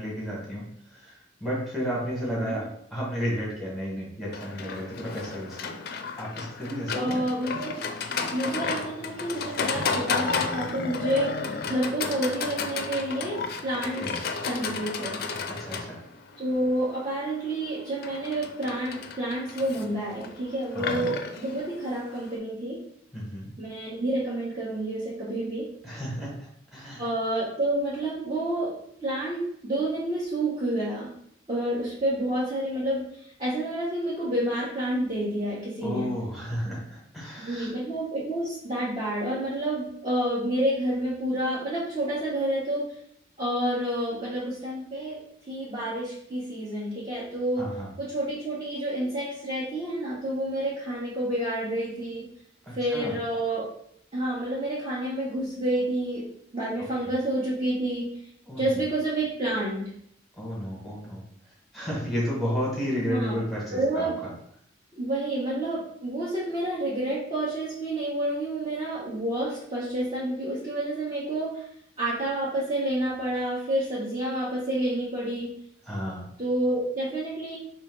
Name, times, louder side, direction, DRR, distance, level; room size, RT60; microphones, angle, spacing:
voice 1, 0.0-5.6 6.2-7.3 13.9-14.1 15.5-16.0 20.7-21.0 23.1-23.5 25.8-27.0 35.8-37.7 47.6-47.9 52.6-53.2 57.0-57.1 58.4-58.6 60.4-61.2 61.7-64.3 75.8-76.2, equal, ahead, -6 dB, 1.5 m, -32 dB
Livestock farm animals working animals, 4.3-22.4, left 5 dB, 55° left, 0.4 m, -33 dB
voice 2, 6.9-7.8 8.3-14.1 14.4-15.2 16.4-22.8 23.6-25.7 27.0-31.1 31.5-33.1 33.4-36.1 37.4-42.9 43.4-45.2 45.5-47.7 48.0-52.3 52.7-53.7 54.1-56.2 56.5-58.1 58.6-59.9 63.1-63.4 63.7-64.1 64.9-71.6 72.0-75.5 76.4-77.6, right 1 dB, 30° right, -9 dB, 1.2 m, -29 dB
3.3 x 3.0 x 4.6 m, 0.67 s
head